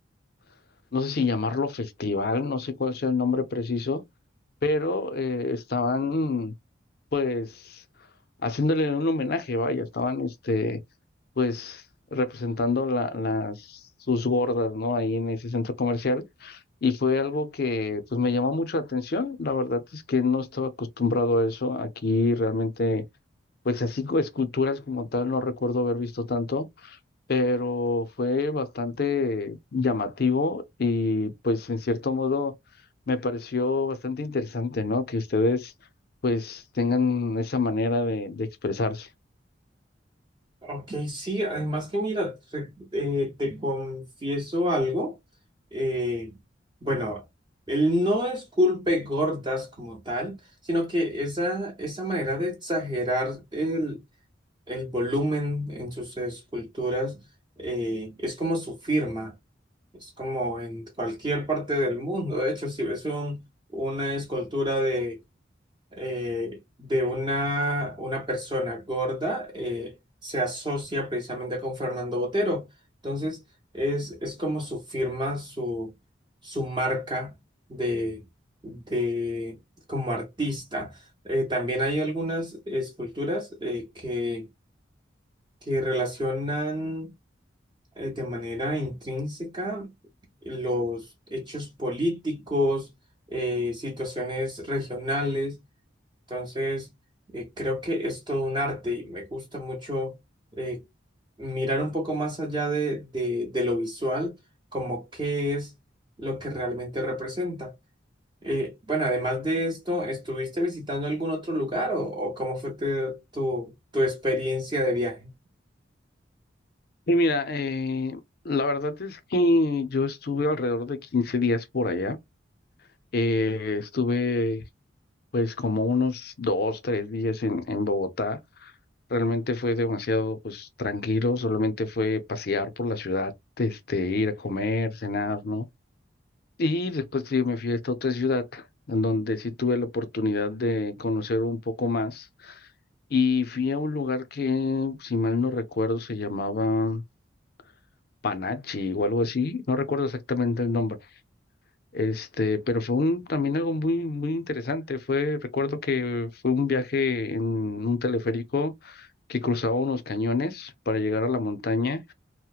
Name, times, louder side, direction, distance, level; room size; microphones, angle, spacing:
voice 1, 0.9-4.0 4.6-6.5 7.1-7.8 8.4-10.8 11.4-11.8 12.1-13.8 14.1-23.0 23.6-27.0 27.3-32.5 33.1-35.7 36.2-39.1 117.1-118.2 118.4-122.2 123.1-124.6 125.3-128.7 129.1-133.3 133.6-135.7 136.6-142.6 143.1-147.0 148.2-151.0 151.9-162.1, left 3 dB, 50° left, 0.5 m, -26 dB
voice 2, 40.6-45.1 45.7-46.4 46.8-47.2 47.7-50.4 50.6-54.0 54.7-57.2 57.6-59.3 60.0-63.4 63.7-65.2 65.9-69.9 70.2-72.6 73.0-73.4 73.7-75.9 76.4-77.4 77.7-78.2 78.6-79.6 79.9-81.0 81.2-84.5 85.7-87.1 88.0-89.9 90.4-92.9 93.3-95.6 96.3-96.9 97.3-100.2 100.6-100.8 101.4-104.3 104.7-105.7 106.2-107.7 108.4-115.3, equal, 25° right, 0.7 m, -28 dB
2.8 x 2.1 x 2.3 m
head